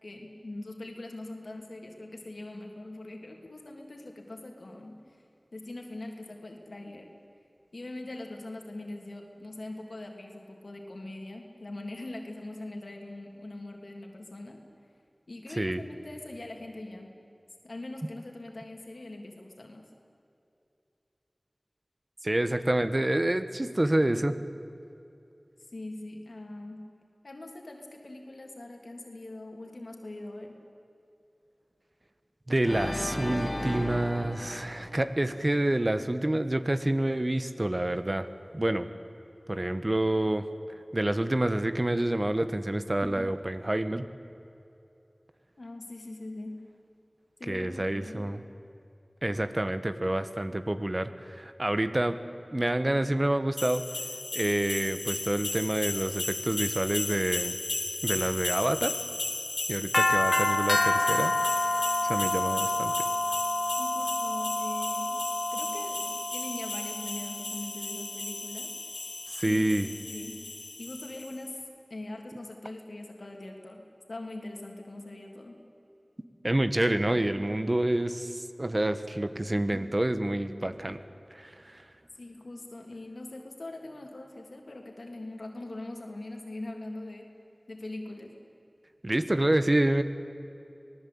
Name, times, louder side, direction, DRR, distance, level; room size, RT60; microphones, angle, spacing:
voice 1, 0.0-5.0 5.5-7.1 7.7-14.6 15.3-17.1 17.6-19.9 25.7-26.8 27.2-30.6 45.6-46.6 47.4-48.3 63.8-65.2 65.5-68.7 69.4-70.4 70.8-75.6 82.2-87.3 87.7-88.3, left 2 dB, 85° left, 2 dB, 3.1 m, -42 dB
voice 2, 22.2-24.4 32.5-38.3 38.5-38.9 39.5-40.5 40.9-44.1 47.5-48.4 49.2-52.2 52.5-53.8 54.3-57.6 58.0-59.0 59.7-61.3 62.0-63.1 69.3-69.9 76.4-81.0 81.3-81.8 89.0-90.0, right 1 dB, 40° right, 10 dB, 1.3 m, -28 dB
Organ, 32.6-35.8, left 1 dB, 35° left, 1.8 m, -35 dB
sound 1, 53.6-71.3, left 2 dB, 60° left, 1.4 m, -30 dB
26.0 x 19.0 x 8.7 m, 2.8 s
wide cardioid pair, 45°, 0 cm